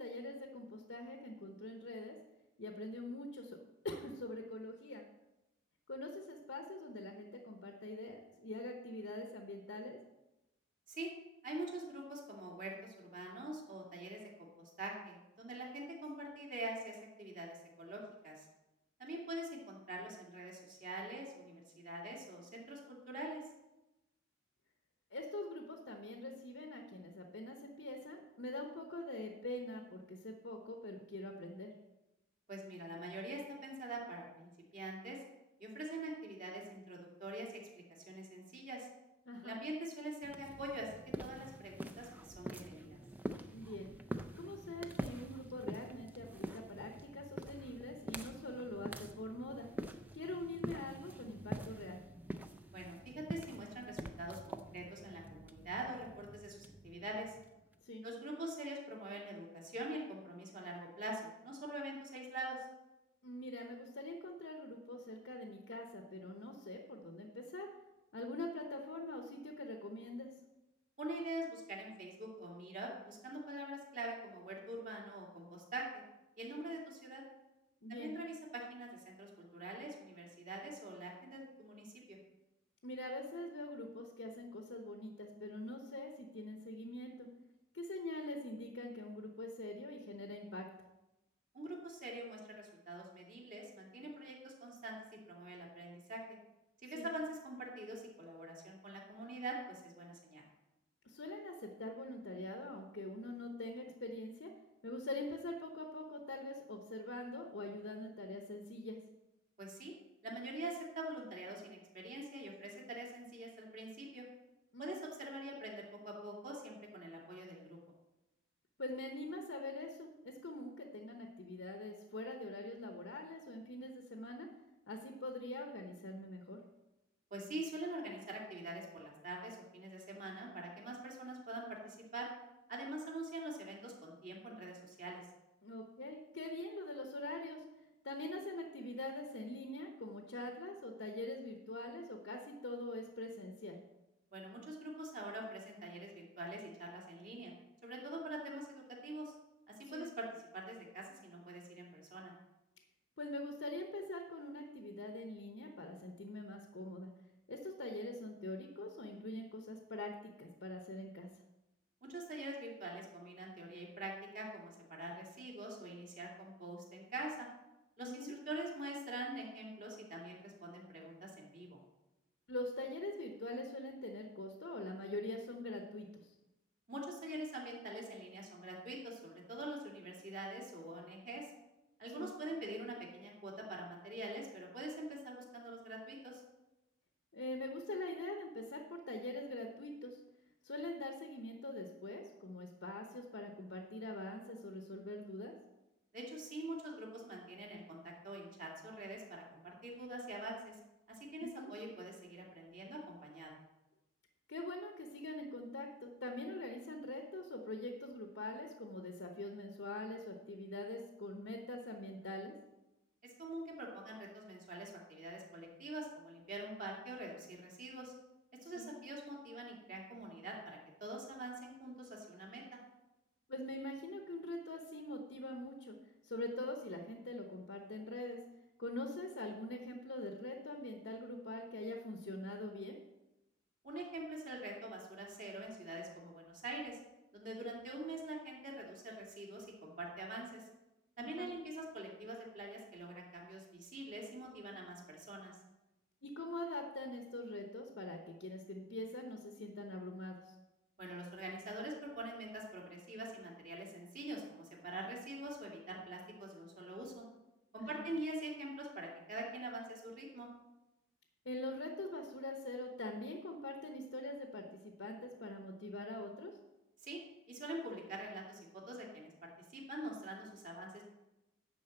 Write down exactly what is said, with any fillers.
talleres de compostaje que encontró en redes y aprendió mucho sobre ecología. ¿Conoces espacios donde la gente comparta ideas y haga actividades ambientales? Sí, hay muchos grupos como huertos urbanos o talleres de compostaje, donde la gente comparte ideas y hace actividades ecológicas. También puedes encontrarlos en redes sociales, universidades o centros culturales. Estos grupos también reciben a quienes apenas empiezan. Me da un poco de pena porque sé poco, pero quiero aprender. Pues mira, la mayoría está pensada para principiantes y ofrecen actividades introductorias y explicaciones sencillas. El Ajá, ambiente suele ser de apoyo, así que todas las preguntas pues, son bienvenidas. bien. ¿Cómo sé si un grupo realmente aplica prácticas sostenibles y no solo lo hace por moda? Quiero unirme a algo con impacto real. Bueno, fíjate si muestran resultados concretos en la comunidad o reportes de sus actividades. Los Sí. grupos serios promueven la educación y el compromiso a largo plazo, no solo eventos aislados. Mira, me gustaría encontrar grupos cerca de mi casa, pero no sé por dónde empezar. ¿Alguna plataforma o sitio que recomiendes? Una idea es buscar en Facebook o Meetup buscando palabras clave como huerto urbano o compostaje y el nombre de tu ciudad. También Bien. revisa páginas de centros culturales, universidades o la agenda de tu municipio. Mira, a veces veo grupos que hacen cosas bonitas, pero no sé si tienen seguimiento. ¿Qué señales indican que un grupo es serio y genera impacto? Un grupo serio muestra resultados medibles, mantiene proyectos constantes y promueve el aprendizaje. Si ves Sí. avances compartidos y colaboración con la comunidad, pues es buena señal. ¿Suelen aceptar voluntariado aunque uno no tenga experiencia? Me gustaría empezar poco a poco, tal vez observando o ayudando en tareas sencillas. Pues sí, la mayoría acepta voluntariado sin experiencia y ofrece tareas sencillas al principio. Puedes Mm, observar y aprender poco a poco, siempre con el apoyo del grupo. Pues me anima a saber eso. Es común que tengan actividades fuera de horarios laborales o en fines de semana. Así podría organizarme mejor. Pues sí, suelen organizar actividades por las tardes o fines de semana para que más personas puedan participar. Además, anuncian los eventos con tiempo en redes sociales. Ok, qué bien lo de los horarios. También hacen actividades en línea como charlas o talleres virtuales o casi todo es presencial. Bueno, muchos grupos ahora ofrecen talleres virtuales y charlas en línea, sobre todo para temas educativos. Así puedes Sí. participar desde casa si no puedes ir en persona. Pues me gustaría empezar con una actividad en línea para sentirme más cómoda. ¿Estos talleres son teóricos o incluyen cosas prácticas para hacer en casa? Muchos talleres virtuales combinan teoría y práctica como separar residuos o iniciar compost en casa. Los Ujú. instructores muestran ejemplos y también responden preguntas en vivo. ¿Los talleres virtuales suelen tener costo o la mayoría son gratuitos? Muchos talleres ambientales en línea son gratuitos, sobre todo los de universidades u O N Ges. Algunos Sí. pueden pedir una pequeña cuota para materiales, pero puedes empezar buscando los gratuitos. Eh, me gusta la idea de empezar por talleres gratuitos. ¿Suelen dar seguimiento después, como espacios para compartir avances o resolver dudas? De hecho, sí, muchos grupos mantienen el contacto en chats o redes para compartir dudas y avances. Así tienes Ujú. apoyo y puedes seguir aprendiendo acompañado. Qué bueno que sigan en contacto. ¿También organizan retos o proyectos grupales como desafíos mensuales o actividades con metas ambientales? Es común que propongan retos mensuales o actividades colectivas como limpiar un parque o reducir residuos. Estos Sí. desafíos motivan y crean comunidad para que todos avancen juntos hacia una meta. Pues me imagino que un reto así motiva mucho, sobre todo si la gente lo comparte en redes. ¿Conoces algún ejemplo de reto ambiental grupal que haya funcionado bien? Un ejemplo es el reto Basura Cero en ciudades como Buenos Aires, donde durante un mes la gente reduce residuos y comparte avances. También hay Ajá. limpiezas colectivas de playas que logran cambios visibles y motivan a más personas. ¿Y cómo adaptan estos retos para que quienes empiezan no se sientan abrumados? Bueno, los organizadores proponen metas progresivas y materiales sencillos, como separar residuos o evitar plásticos de un solo uso. Comparten Ajá. guías y ejemplos para que cada quien avance a su ritmo. ¿En los retos Basura Cero también comparten historias de participantes para motivar a otros? Sí, y suelen publicar relatos y fotos de quienes participan mostrando sus avances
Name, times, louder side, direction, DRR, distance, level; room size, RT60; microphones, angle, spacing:
voice 1, 0.0-2.2 2.6-3.6 3.8-5.0 5.9-10.0 25.1-31.7 39.3-39.6 43.5-43.9 44.4-49.7 50.1-52.0 57.8-58.0 63.2-67.7 68.1-70.3 77.8-78.1 82.8-87.3 87.7-90.6 96.9-97.1 101.0-104.5 104.8-109.0 114.7-114.9 118.8-124.5 124.9-126.6 135.6-137.6 138.0-143.8 149.9-150.1 153.2-157.1 157.5-161.3 168.0-168.3 172.5-176.3 182.1-182.3 187.3-190.2 190.6-195.5 201.4-201.7 204.5-212.5 218.7-218.9 223.5-225.9 226.2-228.4 228.8-233.0 241.2-241.5 246.2-250.5 258.0-258.1 261.4-266.5, left 1 dB, 75° left, 4 dB, 0.9 m, -44 dB
voice 2, 11.4-14.5 14.8-18.5 19.0-23.4 32.5-35.2 35.6-37.5 38.1-38.9 39.4-43.0 52.7-57.4 58.0-62.7 71.0-76.0 76.4-77.2 77.9-82.2 91.5-95.0 95.3-96.2 96.8-100.4 109.6-109.9 110.2-114.3 114.8-117.8 127.3-132.3 132.7-135.2 144.3-147.5 147.8-149.3 149.7-150.3 150.5-152.3 162.0-167.5 168.0-171.8 176.9-181.5 182.0-186.4 196.1-200.8 201.1-203.6 213.2-218.1 218.6-222.8 233.8-237.0 237.3-240.7 241.2-245.5 251.0-257.3 257.7-260.5 267.0-267.2 267.5-269.3 269.7-271.0, right 1 dB, 45° right, -1 dB, 2.4 m, -45 dB
sound 1, 40.2-57.8, right 1 dB, 10° right, 0.4 m, -47 dB
11.5 x 4.1 x 7.9 m, 0.96 s
head